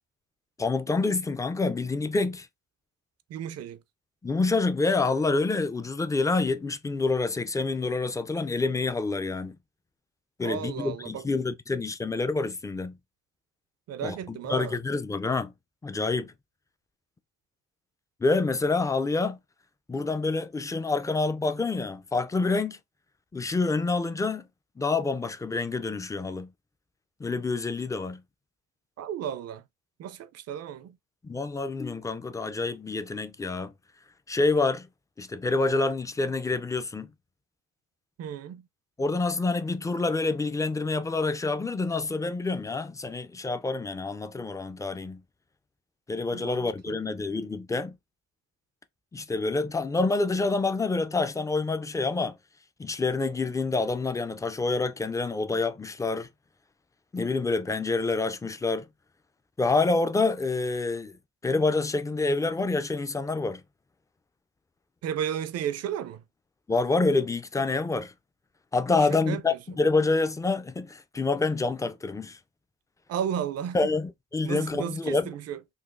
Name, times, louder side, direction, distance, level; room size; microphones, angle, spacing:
voice 1, 0.6-2.5 4.2-9.5 10.4-13.0 14.0-15.5 15.8-16.3 18.2-19.4 19.9-22.8 23.3-24.4 24.8-26.5 27.2-28.2 31.2-33.7 34.3-34.9 35.2-37.1 39.0-45.2 46.1-48.0 49.1-52.4 52.8-56.3 57.1-58.9 59.6-61.2 61.4-63.6 66.7-68.1 68.7-72.4 73.7-75.3, left 3 dB, 10° left, 0.3 m, -27 dB
voice 2, 3.3-3.8 10.4-11.3 13.9-14.8 29.0-29.6 30.0-31.0 38.2-38.7 46.3-47.0 65.0-66.2 69.0-69.8 73.1-73.9 74.4-75.6, right 9 dB, 55° right, 0.4 m, -34 dB
3.9 x 2.3 x 2.4 m
cardioid pair, 90°, 30 cm